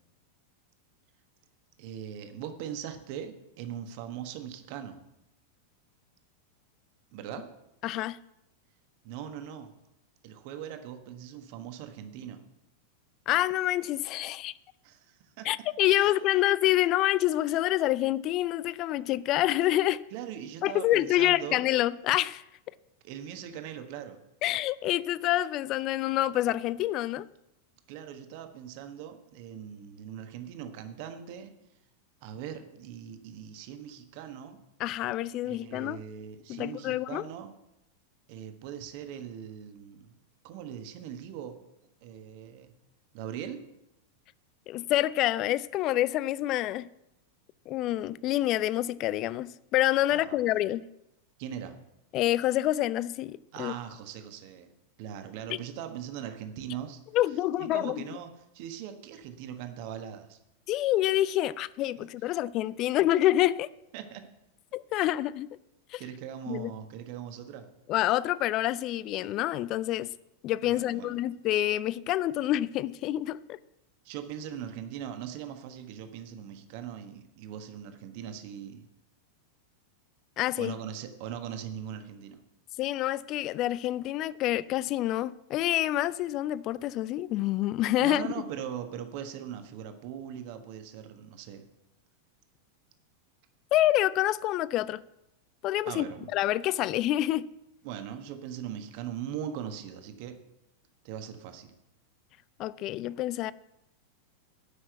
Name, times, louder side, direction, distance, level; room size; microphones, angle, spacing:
voice 1, 1.8-5.0 7.1-7.5 9.0-9.7 10.2-12.4 14.8-15.5 16.0-16.1 20.1-21.7 23.0-24.2 27.9-31.5 32.2-34.6 35.4-37.5 38.3-40.1 40.4-41.6 42.0-42.7 43.1-43.6 50.1-50.4 51.4-51.7 53.5-54.7 55.0-57.0 57.7-60.4 62.0-62.1 63.9-64.2 64.9-65.1 66.0-67.7 70.6-71.2 74.0-78.9 80.6-82.4 88.0-91.6 95.8-96.3 97.8-100.4 101.0-101.7, right 9 dB, 45° right, 1.3 m, -40 dB
voice 2, 7.8-8.2 13.3-14.5 15.4-20.0 20.6-22.4 24.4-27.3 34.8-36.0 36.5-37.3 44.7-46.9 47.7-50.8 52.1-53.7 57.1-58.0 60.7-63.7 64.7-65.5 65.9-66.0 66.5-66.7 67.9-70.1 70.4-73.6 80.4-80.8 82.8-88.3 93.7-95.0 95.6-96.1 96.3-97.5 102.6-103.5, left 14 dB, 35° left, 0.4 m, -27 dB
10.0 x 6.2 x 7.9 m
figure-of-eight pair, 90°, 0 cm